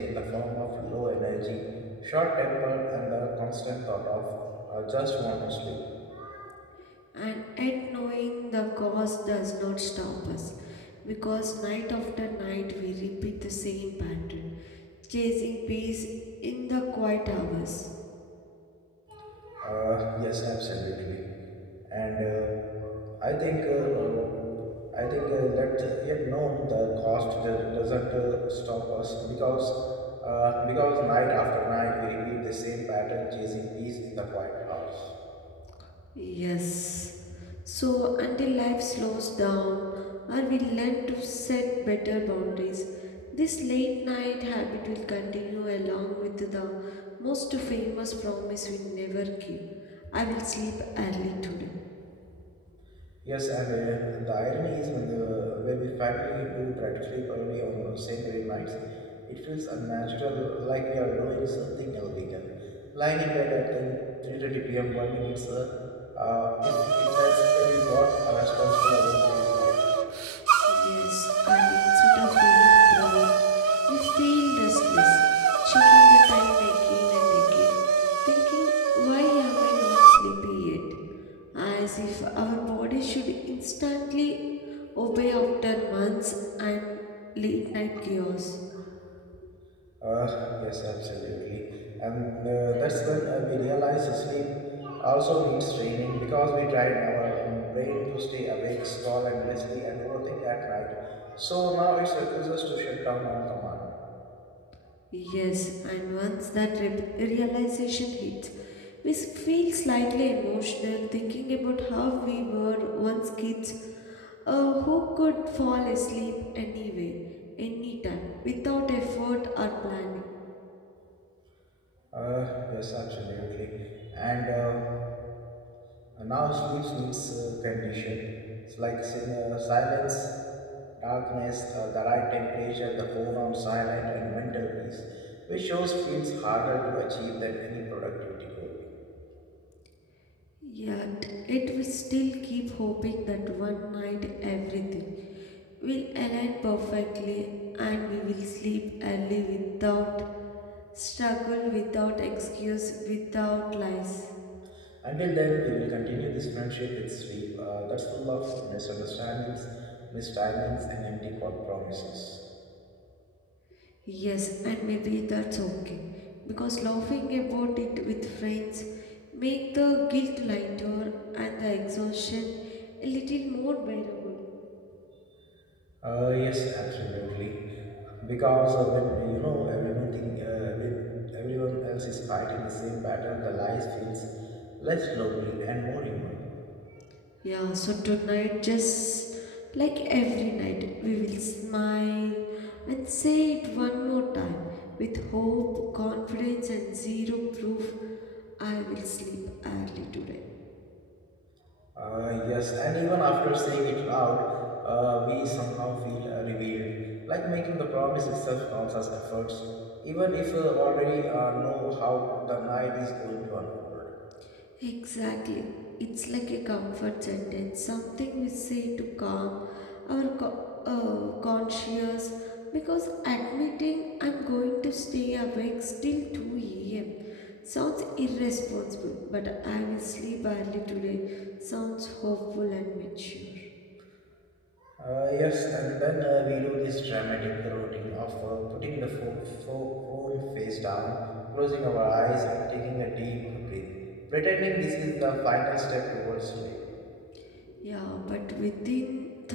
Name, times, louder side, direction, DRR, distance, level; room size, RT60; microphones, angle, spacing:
voice 1, 0.0-1.6 2.0-5.8 6.1-6.5 19.1-21.2 21.9-22.5 22.8-24.3 24.9-29.7 30.2-35.1 37.3-37.4 42.5-42.7 53.3-58.7 59.3-62.5 62.9-64.0 64.2-65.7 66.2-69.7 85.1-85.4 90.0-91.6 92.0-94.5 94.8-103.9 105.3-105.4 122.1-123.7 124.1-124.8 126.2-128.2 128.8-130.3 131.0-135.0 135.5-138.7 154.8-162.4 176.0-181.0 181.3-184.2 184.8-186.3 202.0-204.4 204.8-206.9 207.3-209.6 210.0-214.0 234.8-241.2 241.5-243.9 244.3-246.7, right 1 dB, 25° right, -1 dB, 5.4 m, -29 dB
voice 2, 7.1-14.8 15.1-16.1 16.4-17.9 35.8-35.9 36.2-37.1 37.4-49.6 50.1-51.7 70.7-75.2 75.6-80.8 81.5-84.4 84.7-87.0 87.3-88.6 105.1-113.7 114.0-117.2 117.6-120.3 140.6-141.1 141.5-145.0 145.3-145.5 145.8-147.5 147.8-150.1 151.0-154.3 164.1-166.0 166.4-171.1 171.3-174.5 182.1-182.3 187.4-190.8 191.0-195.6 195.9-198.1 198.6-199.4 199.6-200.4 214.8-215.6 216.0-220.5 220.9-233.7 247.5-249.5, left 2 dB, 55° left, 1 dB, 2.3 m, -30 dB
sound 1, 66.6-80.2, right 6 dB, 90° right, 0.5 m, -20 dB
28.0 x 23.0 x 6.4 m, 2.8 s
head